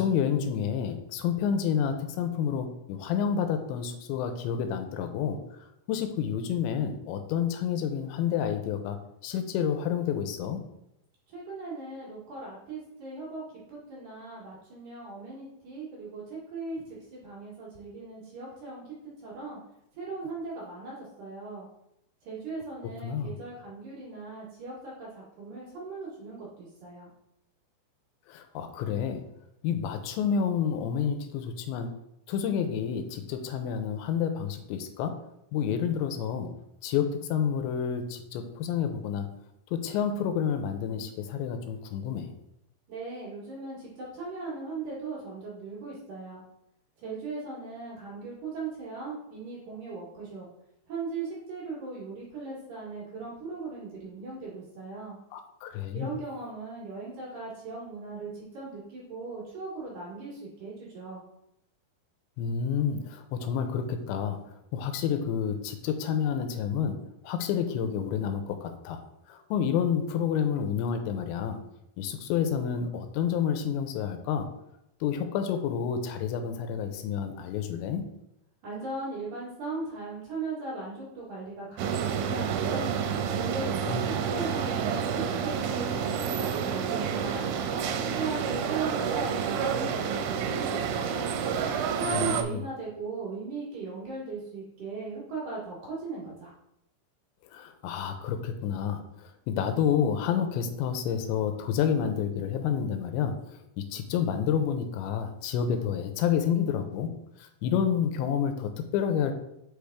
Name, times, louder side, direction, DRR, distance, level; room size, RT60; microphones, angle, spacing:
voice 1, 0.0-5.4 5.9-9.0 9.2-10.6 23.0-23.3 28.3-29.2 29.6-31.9 32.3-35.1 35.5-36.5 36.8-39.3 39.7-42.3 55.3-56.1 62.4-64.4 64.7-67.0 67.2-69.0 69.3-71.6 72.0-74.5 75.0-78.0 83.9-84.1 92.1-92.6 97.5-103.4 103.8-107.1 107.4-109.3, left 8 dB, 85° left, 7 dB, 2.9 m, -29 dB
voice 2, 11.3-13.4 13.7-18.8 19.2-19.6 19.9-21.7 22.2-27.1 42.9-46.4 47.0-50.5 50.9-55.2 55.9-61.2 78.6-82.9 83.3-91.3 91.9-96.5, right 3 dB, 50° right, -7 dB, 3.0 m, -38 dB
sound 1, 81.8-92.4, right 7 dB, 85° right, 3.0 m, -29 dB
6.5 x 5.4 x 3.4 m, 0.82 s
omnidirectional pair, 5.2 m